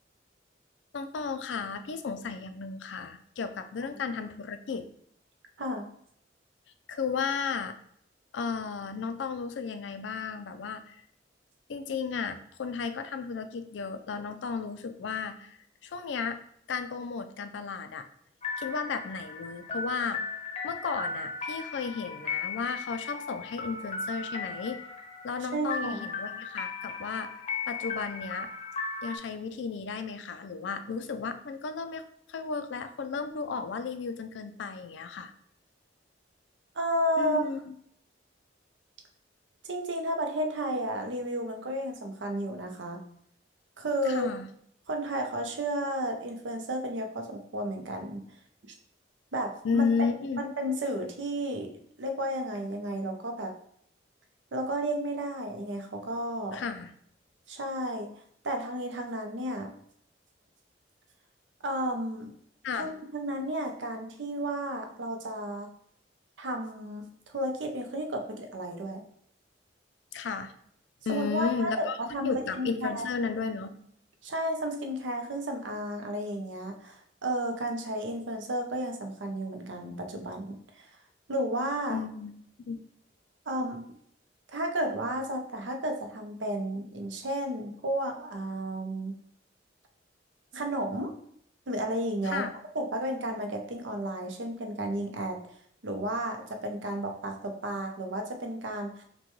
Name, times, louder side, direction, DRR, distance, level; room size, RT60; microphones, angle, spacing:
voice 1, 0.9-4.9 6.9-7.8 8.3-11.0 11.7-16.4 16.7-18.1 18.6-20.2 20.6-24.8 25.2-27.3 27.7-28.5 29.0-35.3 37.2-37.7 44.0-44.5 49.6-50.4 56.5-56.9 62.6-62.9 70.1-70.5 71.1-73.8 81.9-82.3 82.6-82.8 92.2-92.5, left 5 dB, 75° left, 10 dB, 0.4 m, -34 dB
a delicate melody, 18.4-29.2, left 4 dB, 35° left, 0.7 m, -37 dB
voice 2, 25.5-26.0 36.7-37.5 39.6-43.0 43.8-44.3 44.9-48.2 49.3-50.1 50.4-51.7 52.0-53.5 54.5-56.6 57.5-58.1 58.4-59.7 61.6-62.3 62.7-65.7 66.4-67.0 67.3-69.0 71.1-73.1 74.2-80.9 81.3-82.0 83.5-83.9 84.5-89.1 90.5-91.1 91.7-92.4 92.7-95.4 95.8-99.0, right 1 dB, 80° right, 4 dB, 0.7 m, -32 dB
6.0 x 2.2 x 3.0 m, 0.67 s
head